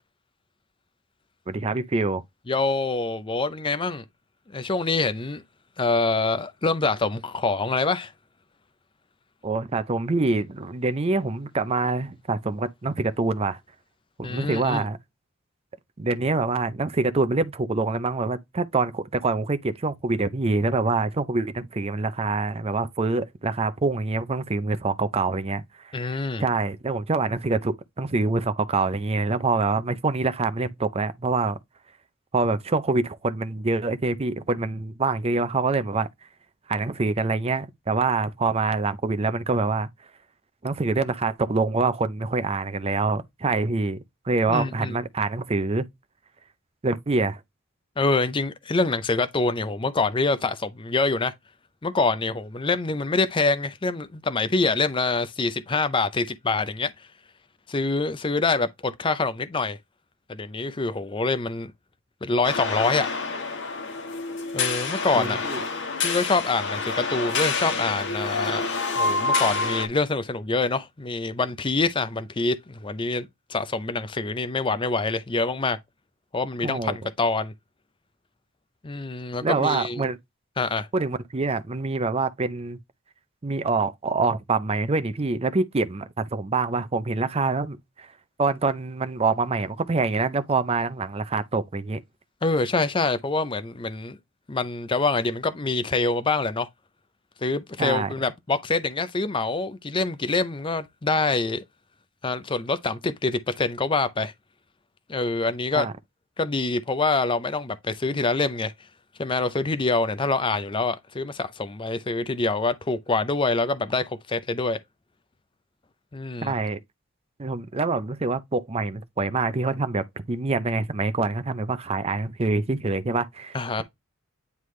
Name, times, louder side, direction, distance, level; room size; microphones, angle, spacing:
voice 1, 1.5-2.2 9.4-13.6 14.2-15.0 16.0-31.6 32.3-36.1 36.7-39.9 40.6-45.8 46.8-47.4 65.2-65.6 76.6-77.0 79.4-80.2 80.9-82.8 83.4-88.1 88.4-92.0 97.8-98.1 105.7-105.9 116.4-116.8 117.4-123.8, right 3 dB, 30° right, 0.5 m, -25 dB
voice 2, 2.5-4.0 4.5-5.4 5.8-8.1 14.2-14.8 25.9-26.4 44.5-45.0 48.0-51.3 51.8-56.9 57.7-59.8 60.3-61.7 62.2-63.1 64.5-65.4 66.0-68.6 69.0-75.8 76.3-77.5 78.8-80.0 80.6-80.9 92.4-94.2 94.5-96.7 97.4-101.6 102.2-104.3 105.1-105.9 106.4-108.7 109.2-114.8 116.1-116.5 123.5-123.8, left 3 dB, 25° left, 0.5 m, -25 dB
sound 1, 62.4-69.9, left 3 dB, 60° left, 1.4 m, -27 dB
9.4 x 3.4 x 3.1 m
head